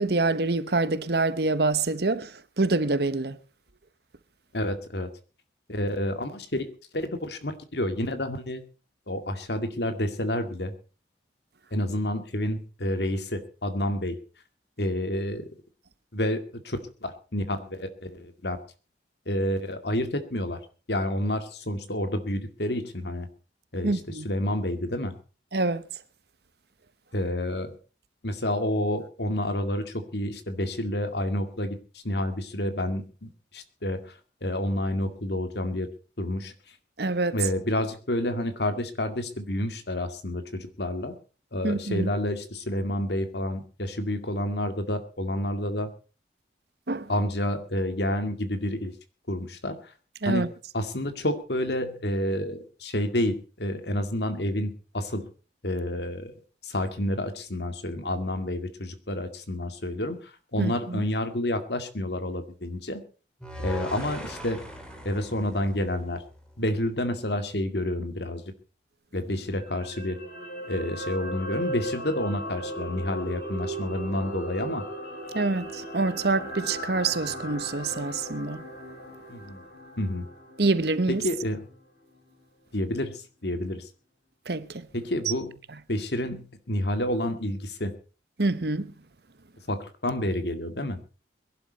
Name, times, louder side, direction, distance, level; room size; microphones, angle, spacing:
voice 1, 0.0-2.3 2.6-3.4 23.8-24.3 25.5-25.8 37.0-37.3 41.6-42.1 46.9-47.1 50.2-50.5 60.6-61.0 75.3-78.6 80.6-81.2 84.5-84.9 88.4-88.9, right 3 dB, 60° right, 1.0 m, -26 dB
voice 2, 4.5-5.1 5.7-8.6 9.1-10.7 11.7-14.2 14.8-15.5 16.1-16.4 16.6-18.6 19.3-20.6 20.9-23.3 23.7-25.2 27.1-27.7 28.2-35.9 36.2-36.5 37.3-41.1 41.5-45.9 47.1-48.9 49.3-49.9 50.2-50.5 50.7-55.3 55.6-56.3 56.6-60.2 60.5-63.0 63.6-64.6 65.0-66.2 66.6-68.4 69.1-70.2 70.7-74.8 79.3-79.6 80.0-80.3 81.1-81.6 82.7-83.9 84.9-85.6 85.9-87.9 89.7-91.0, left 1 dB, 65° left, 2.1 m, -29 dB
sound 1, 63.4-66.6, equal, 5° left, 2.7 m, -39 dB
sound 2, 69.5-81.8 82.2-82.3, right 1 dB, 50° left, 6.0 m, -37 dB
22.0 x 11.5 x 4.2 m
head